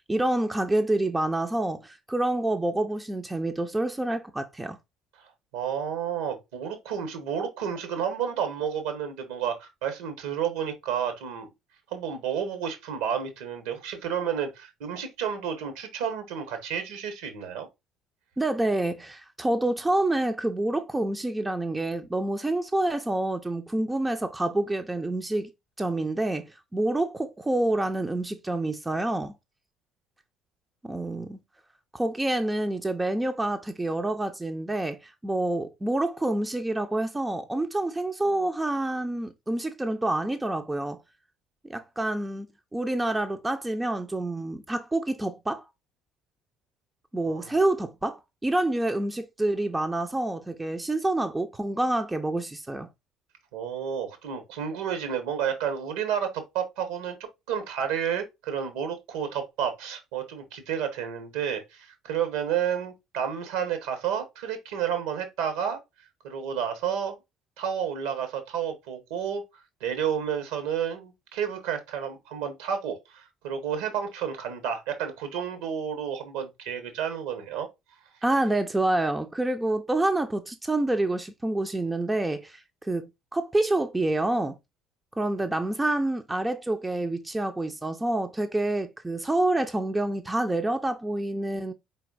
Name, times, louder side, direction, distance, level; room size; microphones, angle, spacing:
voice 1, 0.1-4.8 18.4-25.5 25.8-29.3 30.8-31.4 31.9-41.0 41.6-42.5 42.7-45.7 47.1-52.9 78.2-84.6 85.2-91.7, right 1 dB, 15° right, 0.6 m, -27 dB
voice 2, 5.2-11.5 11.9-17.7 47.3-47.5 53.5-57.2 57.5-65.8 66.2-67.2 67.6-69.4 69.8-77.7, right 8 dB, 65° right, 1.3 m, -31 dB
4.5 x 4.0 x 2.5 m
figure-of-eight pair, 55°, 0 cm